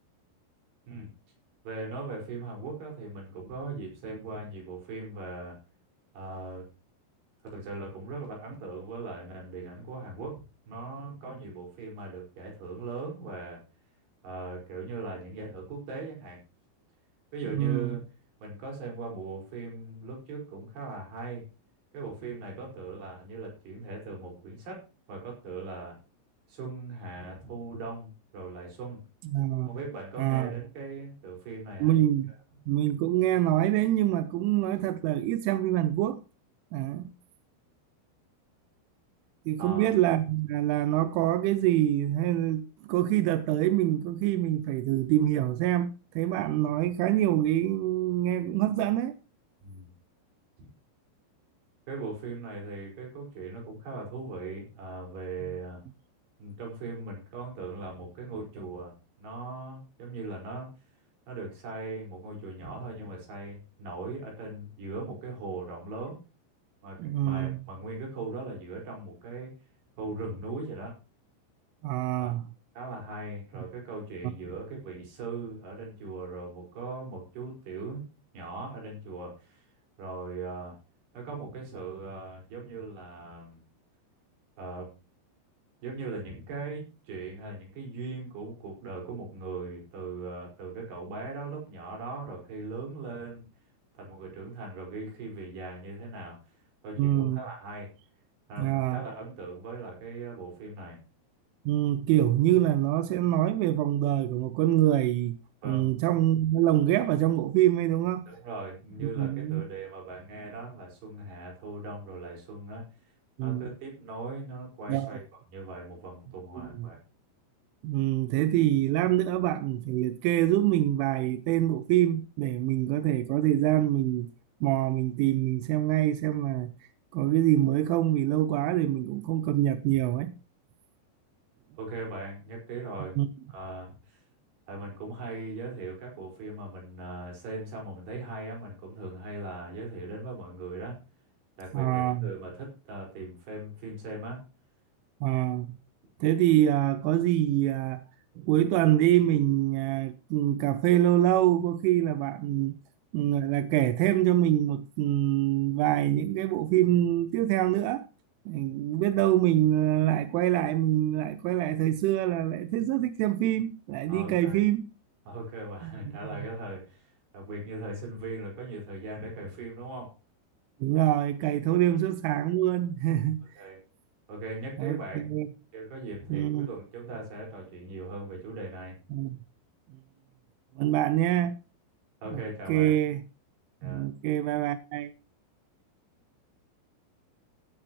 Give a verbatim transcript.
Ừm, về nói về phim Hàn Quốc á, thì mình cũng có dịp xem qua nhiều bộ phim và ờ, thực sự là cũng rất là ấn tượng với lại nền điện ảnh của Hàn Quốc. Nó có nhiều bộ phim mà được giải thưởng lớn và ờ, kiểu như là những giải thưởng quốc tế chẳng hạn. Ví dụ như Ừ. mình có xem qua bộ phim lúc trước cũng khá là hay. Cái bộ phim này có tựa là hình như là chuyển thể từ một quyển sách và có tựa là Xuân Hạ Thu Đông rồi lại Xuân. Không biết bạn có nghe À, đến cái tựa phim này không? mình mình cũng nghe nói đấy, nhưng mà cũng nói thật là ít xem phim Hàn Quốc. À, thì không biết Ờ, là, là là nó có cái gì, hay là có khi đợt tới mình có khi mình phải thử tìm hiểu xem. Thấy bạn nói khá nhiều cái, nghe cũng hấp dẫn đấy. cái bộ phim này thì cái cốt truyện nó cũng khá là thú vị. À, về trong phim mình có ấn tượng là một cái ngôi chùa, nó giống như là nó nó được xây một ngôi chùa nhỏ thôi nhưng mà xây nổi ở trên giữa một cái hồ rộng lớn, mà mà Ừ. mà nguyên cái khu đó là giữa trong một cái khu rừng núi vậy đó. Đó, À. khá là hay. Rồi cái câu chuyện giữa cái vị sư ở trên chùa rồi một có một chú tiểu nhỏ ở trên chùa, rồi ờ, nó có một cái sự ờ, giống như là ờ, giống như là những cái chuyện hay là những cái duyên của cuộc đời của một người từ ờ, từ cái cậu bé đó lúc nhỏ đó rồi khi lớn lên thành một người trưởng thành rồi khi khi về già như thế nào. Câu chuyện cũng khá Ừ. là hay. À, mình khá là À. ấn tượng với là cái ờ, bộ phim này. Ừ, kiểu như là nó sẽ nói về vòng đời của một con người, ừ, Vâng, trong nó lồng ghép vào trong bộ phim ấy đúng không? đúng rồi, Ừ. như là cái tựa đề mà bạn nghe đó là Xuân Hạ Thu Đông rồi lại Xuân á, nó cứ Ừ. tiếp nối, nó quay xoay Dạ. vòng như vậy, một vòng tuần hoàn vậy. Ừ, thế thì lát nữa bạn phải liệt kê giúp mình vài tên bộ phim để mình có thể có thời gian mình mò mình tìm mình xem ngay, xem là có cái gì mới không, vì lâu quá rồi mình cũng không cập nhật nhiều ấy. Ok bạn, nhất trí rồi. Ừ. À, tại mình cũng hay giới thiệu các bộ phim mà mình à, xem xong mà mình thấy hay á, mình cũng thường hay là giới thiệu đến với mọi người đó, đặc biệt là những À. người mà thích à, tìm phim phim xem á. À, thế thì à, có gì à, cuối tuần đi mình à, ừ, cà phê lâu lâu, có khi là bạn ừ, là kể thêm cho mình một ừ, vài những cái bộ phim tiếp theo nữa. Ừ, biết đâu mình lại quay lại mình lại quay lại thời xưa là lại thích, rất thích xem phim, lại đi Ok, cày phim. ok bạn, trả lời cái thời đặc biệt như thời sinh viên là có nhiều thời gian để cày phim đúng không? Đúng rồi, cày thâu đêm suốt sáng luôn. Ok, ok, nhất trí bạn. Ok. Nếu có dịp thì cuối Ừ. tuần chúng ta sẽ trò chuyện nhiều hơn về chủ đề này. Ừ. Cảm ơn bạn nhé. Ok, Ok. chào bạn. Dạ. Ok, bye bye.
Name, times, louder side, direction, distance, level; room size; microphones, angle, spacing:
voice 1, 1.6-5.6 6.1-6.7 7.5-13.6 14.2-16.4 17.3-18.0 18.4-21.4 21.9-26.0 26.5-29.0 29.7-32.0 39.6-39.9 49.6-49.9 51.9-55.8 56.4-60.7 61.3-66.2 66.8-69.5 70.0-70.9 72.2-72.3 72.7-78.0 78.3-79.6 80.0-80.8 81.1-83.6 84.6-84.9 85.8-93.5 94.0-96.4 96.8-97.9 98.5-101.0 105.6-105.9 108.3-112.8 113.4-115.2 115.5-117.0 131.8-133.2 133.5-134.2 134.7-141.0 141.6-144.4 164.1-164.6 165.3-170.1 173.6-173.8 174.3-175.3 175.7-178.9 182.2-183.0 183.8-184.1, right 3 dB, 60° right, 6.7 m, -39 dB
voice 2, 17.5-18.0 29.3-29.7 30.2-30.5 31.8-32.3 32.7-36.2 36.7-37.1 39.5-49.1 67.0-67.6 71.8-72.4 97.0-97.4 98.6-99.0 101.7-105.4 105.6-108.3 109.0-109.6 113.4-113.7 114.9-115.2 116.7-116.9 117.8-124.3 124.6-126.7 127.1-130.3 133.2-133.3 141.7-142.3 145.2-145.8 146.2-148.0 148.4-152.8 153.1-158.1 158.5-164.8 165.8-165.9 166.3-166.4 170.8-173.5 174.8-175.5 176.3-176.7 179.1-179.4 180.8-181.6 182.3-182.4 182.7-183.2 183.8-185.1, right 13 dB, 85° right, 3.2 m, -25 dB
15.5 x 10.5 x 3.0 m
omnidirectional pair, 5.5 m